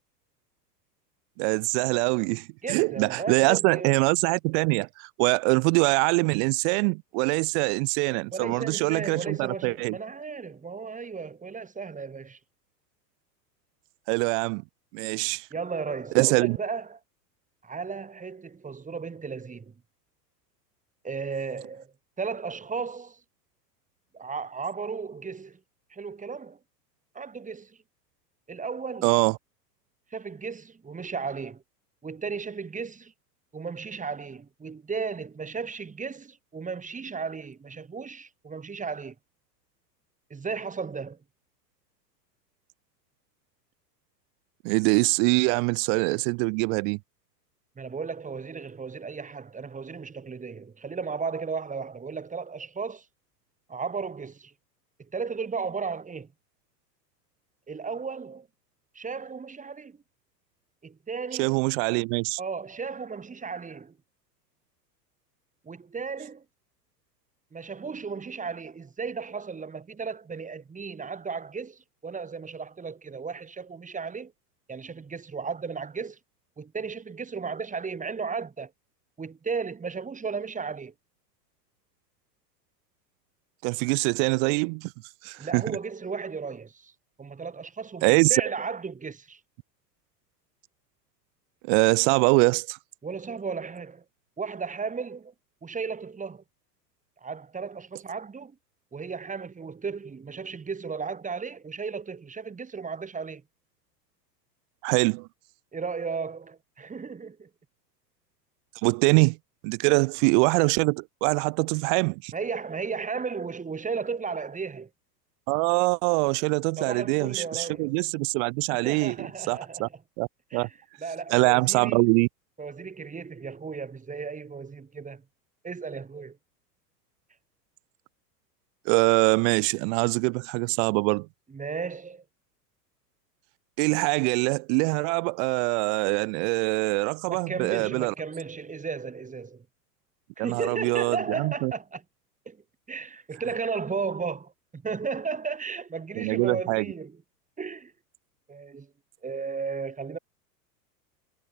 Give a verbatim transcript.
ده سهل قوي. ده جدا اه ده اصلا هي جدا. ناقصها حته تانية. والمفروض يبقى يعلم الانسان وليس انسانا، فما وليس رضيش يقول لك كده انسان عشان وليس تعرف بشر، ما ايه. انا عارف، ما هو ايوه لا سهله يا باشا. حلو يا عم، ماشي. يلا يا ريس هقول لك اسال. بقى على حته فزوره بنت لذين. آه، ثلاث اشخاص ع- عبروا جسر. حلو الكلام. عدوا جسر. الاول اه. شاف الجسر ومشي عليه، والتاني شاف الجسر وما مشيش عليه، والتالت ما شافش الجسر وما مشيش عليه، ما شافوش وما مشيش عليه. ازاي حصل ده؟ ايه ده؟ ايه الس- ايه اعمل سؤال الاسئله انت بتجيبها دي؟ ما انا بقول لك فوازير غير فوازير اي حد، انا فوازيري مش تقليديه. خلينا مع بعض كده واحده واحده. بقول لك ثلاث اشخاص عبروا الجسر. الثلاثه دول بقى عباره عن ايه؟ الاول شافه ومشي عليه. الثاني شايفه مش عليه، ماشي. اه شافه وما مشيش عليه. والثالث ما شافوش وما مشيش عليه. ازاي ده حصل لما في ثلاث بني ادمين عدوا على الجسر، وانا زي ما شرحت لك كده، واحد شافه ومشي عليه، يعني شاف الجسر وعدى من على الجسر، والتاني شاف الجسر وما عداش عليه مع انه عدى، والتالت ما شافوش ولا مشي عليه. كان في جسر تاني طيب؟ لا هو جسر واحد يا ريس، هم ثلاث اشخاص ايه س- وبالفعل عدوا الجسر. آه صعب قوي يا اسطى. ولا صعبه ولا حاجه. واحده حامل وشايله طفلها. عد ثلاث اشخاص عدوا وهي حامل في طفل ما شافش الجسر ولا عدى عليه، وشايله طفل شاف الجسر وما عداش عليه. حلو. ايه رايك؟ طب والتاني انت كده في واحده وشالت واحده حاطه طفل حامل. ما هي ما هي حامل وش- وشايله طفل على ايديها. اه، شايله طفل صباح على ايديها، الفل مش يا مش فاكر ريس. لسه، بس ما عداش عليه. صح صح صح, صح. لا لا لا لا يا عم، صعب قوي فوازيري. دي. فوازيري كرييتيف يا اخويا، مش زي اي فوازير كده. اسال يا اخويا. آه ماشي، انا عاوز اجيب لك حاجه صعبه برضه. ماشي. ايه الحاجه اللي لها رقبه، آه يعني آه ما رقبه ب- آه، تكملش ما بلا راس؟ تكملش الازازه الازازه. يا نهار ابيض يا عم. قلت لك انا البابا. ما تجيليش انا في اجيب لك حاجه. فوازير. ماشي. آه خلينا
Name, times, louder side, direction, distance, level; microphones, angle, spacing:
voice 1, 1.4-10.0 14.1-14.6 14.9-15.5 16.1-16.6 29.0-29.4 44.6-47.0 61.4-62.4 83.6-84.9 85.2-85.8 88.0-88.4 91.6-92.8 104.8-105.3 108.8-109.4 109.6-112.3 115.5-119.9 120.2-120.7 121.3-122.3 128.8-131.3 133.8-138.1 140.4-141.7 146.2-146.9, right 40 dB or more, 45° right, 1.1 m, -24 dB
voice 2, 2.6-3.9 8.3-12.4 15.5-17.0 17.6-19.7 21.0-21.9 22.2-23.2 24.1-25.6 25.9-26.6 27.1-27.8 28.5-29.1 30.1-31.6 32.0-33.1 33.5-39.1 40.3-41.2 47.8-53.0 53.7-54.5 55.1-56.3 57.7-58.5 58.9-60.0 60.8-61.5 62.4-63.9 65.6-66.4 67.5-74.3 74.7-76.2 76.6-78.7 79.2-80.9 85.4-86.9 87.2-89.4 93.0-94.0 94.4-95.3 95.6-96.4 97.2-98.5 98.9-103.4 105.7-107.5 109.9-110.0 112.3-114.9 116.8-118.0 118.7-119.8 120.5-120.7 121.0-122.0 122.6-125.2 125.6-126.4 131.5-132.2 137.3-139.6 140.4-142.0 142.5-142.6 142.9-147.2 147.6-147.9 148.5-148.9 149.2-150.2, right 5 dB, 15° right, 3.2 m, -35 dB
hypercardioid pair, 100°, 50 cm